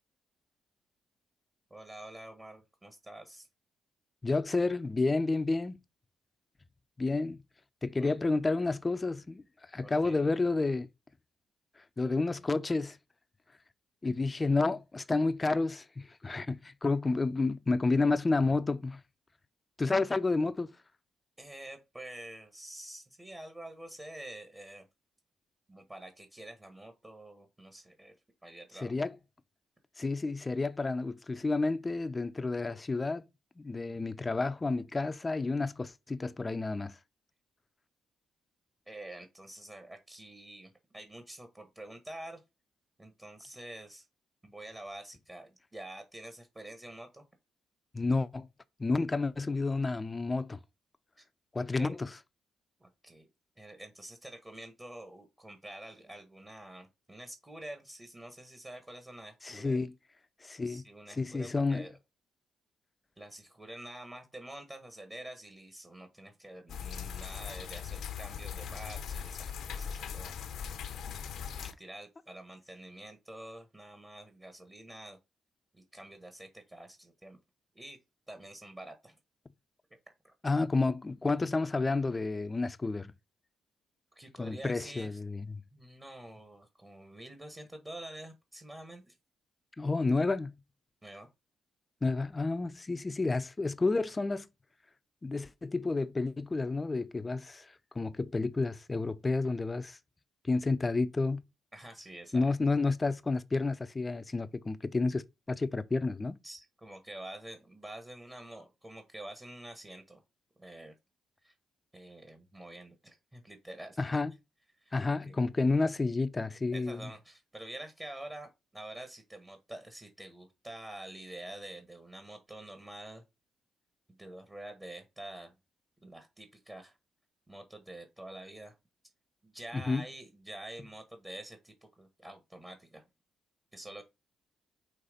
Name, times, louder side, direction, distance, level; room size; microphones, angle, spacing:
voice 1, 1.7-3.5 7.9-8.1 9.8-10.2 21.4-24.8 25.7-28.1 28.4-29.1 38.9-42.4 43.0-44.1 44.4-47.2 51.2-51.3 51.8-51.9 52.8-53.3 53.6-59.8 60.6-61.9 63.2-70.3 71.5-75.2 75.7-77.4 77.7-78.0 78.3-79.2 80.2-80.3 84.1-85.2 85.7-89.1 91.0-91.3 101.7-102.5 106.4-110.2 110.6-110.9 111.4-111.5 111.9-114.2 114.8-114.9 115.2-115.4 116.7-123.2 124.2-125.5 126.0-127.0 127.5-128.7 129.4-133.0 133.7-134.0, right 1 dB, 20° right, 1.4 m, -47 dB
voice 2, 4.2-5.7 7.0-7.4 7.8-9.4 9.7-10.9 12.0-13.0 14.0-19.0 19.8-20.7 28.8-29.1 30.0-33.3 33.6-37.0 47.9-48.5 48.8-50.6 51.5-52.2 59.4-59.9 60.4-60.8 61.2-61.9 80.4-83.1 84.4-85.5 89.8-90.5 92.0-94.5 95.2-97.7 97.9-100.0 100.5-101.4 102.3-106.4 114.0-114.3 114.9-117.0 129.7-130.0, left 3 dB, 30° left, 0.6 m, -30 dB
sound 1, 66.7-71.7, left 7 dB, 75° left, 0.8 m, -40 dB
5.7 x 3.3 x 5.0 m
supercardioid pair, 60°, 0 cm